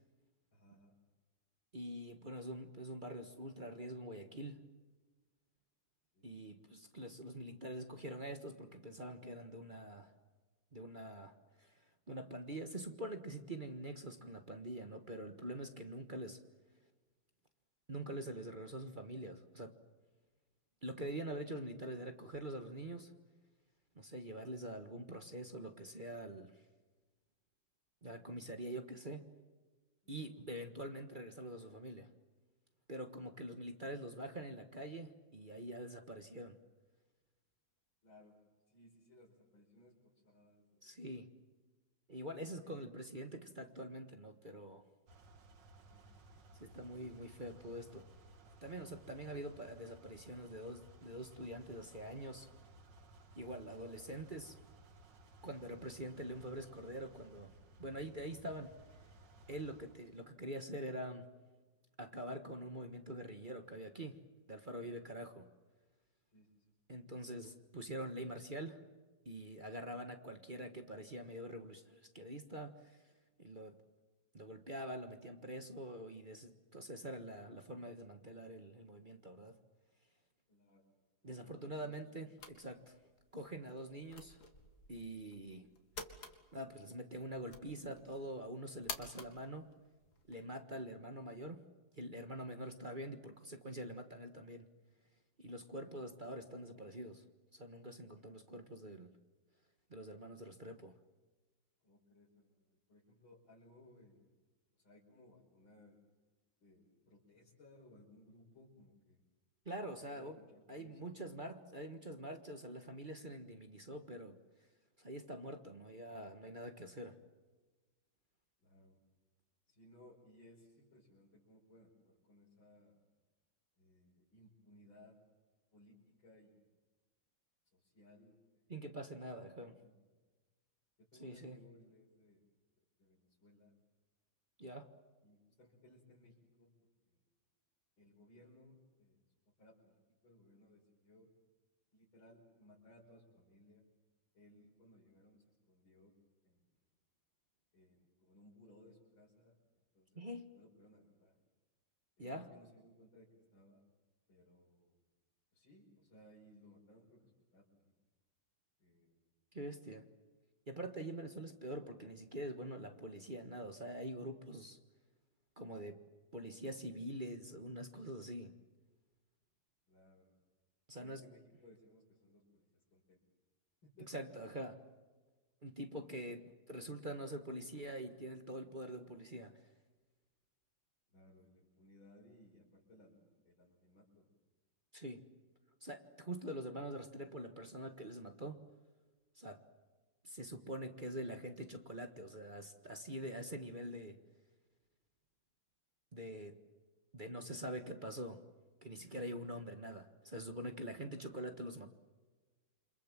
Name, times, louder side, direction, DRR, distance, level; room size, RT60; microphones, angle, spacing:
voice 1, 0.5-1.0 6.1-6.3 6.7-6.8 30.0-30.6 38.0-38.4 38.7-41.0 42.4-43.0 45.9-46.1 46.3-46.4 66.3-66.7 80.5-80.9 81.2-82.3 90.7-90.9 95.8-96.1 101.8-104.3 104.7-106.0 106.6-109.2 109.8-111.1 118.6-119.0 119.7-123.0 123.8-125.1 125.7-126.7 127.7-128.4 129.6-129.9 131.1-132.5 133.0-133.7 135.2-136.7 137.1-137.2 138.0-139.2 139.6-141.3 141.9-143.8 144.3-146.2 146.4-146.7 147.7-149.6 149.9-150.2 150.5-151.4 152.2-153.8 154.3-155.0 155.5-157.9 158.8-159.2 169.9-170.4 171.0-173.3 173.8-174.1 181.1-184.3, left 1 dB, 90° left, -4 dB, 6.2 m, -63 dB
voice 2, 1.7-4.6 6.2-10.1 10.7-11.3 11.6-11.7 12.1-16.4 17.9-19.7 20.8-23.1 23.9-26.5 28.0-29.3 30.1-32.1 32.9-36.6 40.8-41.3 42.1-44.8 46.6-48.0 48.6-52.5 53.3-54.5 55.4-57.5 57.8-58.7 59.5-61.3 62.0-64.2 64.5-65.5 66.9-68.8 69.2-73.0 73.4-73.8 74.3-79.6 81.2-83.0 83.3-84.4 84.9-85.7 86.5-89.7 90.3-91.6 92.0-94.7 95.4-97.2 97.5-99.1 99.9-100.9 109.6-110.4 110.7-114.4 115.0-117.2 128.7-129.8 131.2-131.6 134.6-134.9 150.1-150.5 152.2-152.5 159.5-160.1 160.7-164.8 165.6-166.0 166.3-168.5 170.9-171.2 174.1-174.8 175.6-179.6 184.9-185.3 185.8-188.6 189.3-189.6 190.2-194.2 196.1-196.6 197.1-198.4 198.8-201.9, right 1 dB, 25° right, 6 dB, 1.5 m, -45 dB
sound 1, 45.1-60.2, right 2 dB, 65° right, 2.4 m, -60 dB
sound 2, 82.4-90.4, left 3 dB, 55° left, 3.0 m, -52 dB
28.5 x 26.5 x 7.6 m, 1.3 s
omnidirectional pair, 2.1 m